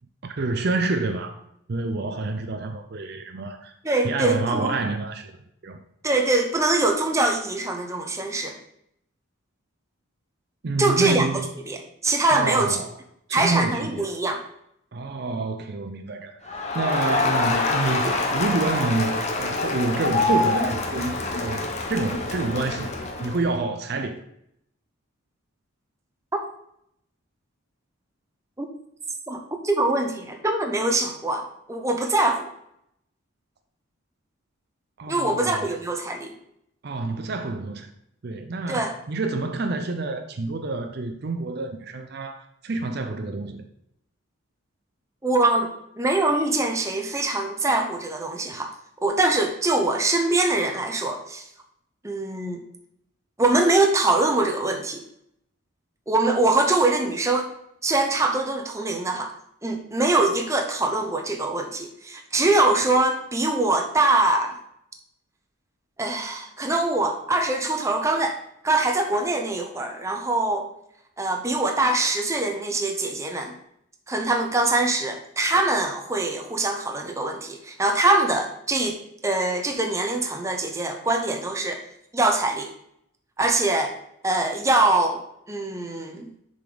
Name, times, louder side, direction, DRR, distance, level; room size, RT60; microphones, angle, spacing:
voice 1, 0.2-1.4 1.7-3.7 4.0-5.4 5.6-5.8 10.6-11.4 12.3-12.9 13.3-14.1 14.9-16.4 16.7-21.6 21.9-22.9 23.2-24.2 35.0-35.8 36.8-37.9 38.2-43.7, right 3 dB, 50° right, 7 dB, 0.5 m, -28 dB
voice 2, 3.8-4.8 6.0-8.6 10.8-11.3 11.7-12.8 13.3-14.4 26.3-26.4 28.6-28.7 29.3-32.5 35.1-36.3 38.7-38.9 45.2-45.7 46.0-48.7 49.0-51.4 52.0-52.6 53.4-55.0 56.1-57.5 57.8-59.3 59.6-64.6 66.0-68.4 68.6-70.7 71.2-73.5 74.1-81.8 82.1-82.7 83.4-83.9 84.2-85.2 85.5-86.3, right 2 dB, 15° right, 4 dB, 0.7 m, -23 dB
Crowd, 16.5-23.5, left 2 dB, 30° left, 0.8 m, -25 dB
6.8 x 5.2 x 3.9 m, 0.75 s
head